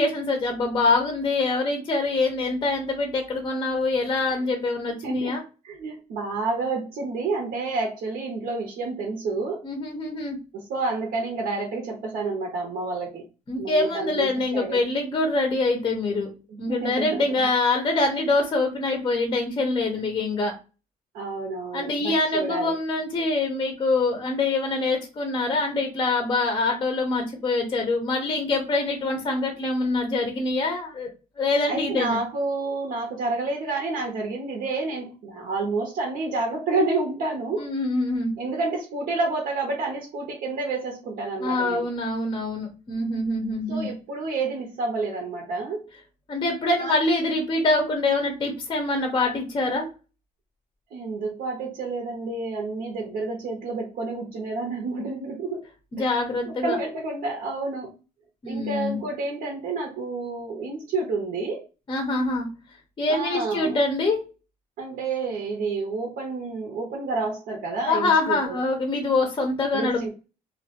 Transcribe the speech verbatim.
అబ్బా! బాగుంది. ఎవరిచ్చారు? ఏంది? ఎంత ఎంత పెట్టి ఎక్కడ కొన్నావు? ఎలా అని చెప్పి ఏమన్నా వచ్చినియా? బాగా వచ్చింది. అంటే యాక్చువల్లీ ఇంట్లో విషయం తెలుసు. హుహుహుహు. సో, అందుకని ఇంక డైరెక్ట్‌గా చెప్పేసాననమాట అమ్మ వాళ్ళకి. మమ్మీ తను ఇంకొంచెం ఇంకేముందిలేండి. ఇంక సైడ్ పెళ్ళికి గూడా రెడీ అయితే మీరు. ఇంక డైరెక్ట్ ఇంగా ఆల్రెడీ అన్ని డోర్స్ ఓపెన్ అయిపోయి టెన్షన్ లేదు మీకింక. అవునవును. అంటే ఈ చూడాలి. అనుభవం నుంచి మీకు అంటే ఏమన్నా నేర్చుకున్నారా? అంటే ఇట్లా బ ఆటోలో మర్చిపోయొచ్చారు. మళ్ళీ ఇంకెప్పుడైనా ఇటువంటి సంఘటనలేమన్నా జరిగినియా? లేదంటే అయితే ఇదేనా? నాకు, నాకు జరగలేదు గానీ, నాకు జరిగింది ఇదే. నేను ఆల్‌మోస్ట్ అన్నీ జాగ్రత్తగానే ఉంటాను. హ్మ్. హ్మ్. హ్మ్. హ్మ్. ఎందుకంటే స్కూటీలో పోతా గాబట్టి అన్ని స్కూటీ కిందే ఆ! వేసేసుకుంటాననమాట నేను. అవునవునవును. సో, హుహుహుహుహు. ఎప్పుడూ ఏది మిస్ అవ్వలేదనమాట. అంటే ఎప్పుడైనా మళ్ళీ కానీ ఇది రిపీట్ అవ్వకుండా ఏమైనా టిప్స్ ఏమన్నా పాటిచ్చారా? ఎందుకు పాటించలేదండి. అన్నీ దగ్గరగా చేతిలో పెట్టుకొనే కూర్చునేదాన్ననమాట నేను. పక్కన జాగ్రత్తగా. పెట్టకుండా. అవును. ఇంకా హ్మ్. ఇంకోటేంటంటే నాకు ఇన్‌స్టిట్యూట్ ఉంది. ఆహాహా! ఏం ఇన్‌స్టిట్యూట్ ఆ! అండి? అంటే ఇది ఓపెన్, ఓపెన్‌గా రాస్తారు కదా! ఆహాహా! ఇన్‌స్టిట్యూట్. ఓకే. మీది ఓ సొంతగా నడుపు నర్సింగ్.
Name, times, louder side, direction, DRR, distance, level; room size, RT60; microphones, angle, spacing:
voice 1, 0.0-5.4 9.6-10.4 13.5-16.3 16.6-20.5 21.7-31.1 31.4-32.2 37.6-38.4 41.4-43.9 46.3-49.9 55.9-56.8 58.4-59.0 61.9-62.5 63.0-64.2 67.8-70.1, left 3 dB, 30° left, 3 dB, 0.5 m, -25 dB
voice 2, 5.0-5.3 5.6-9.7 10.7-13.2 13.6-14.3 14.5-14.8 16.5-17.2 21.1-22.8 31.7-37.7 38.4-41.8 43.7-45.9 46.8-46.9 50.9-55.6 56.5-57.9 58.5-61.7 63.1-63.8 64.8-68.6 69.7-70.1, right 3 dB, 80° right, 1 dB, 0.6 m, -29 dB
2.3 x 2.1 x 2.7 m, 0.32 s
cardioid pair, 125°, 16 cm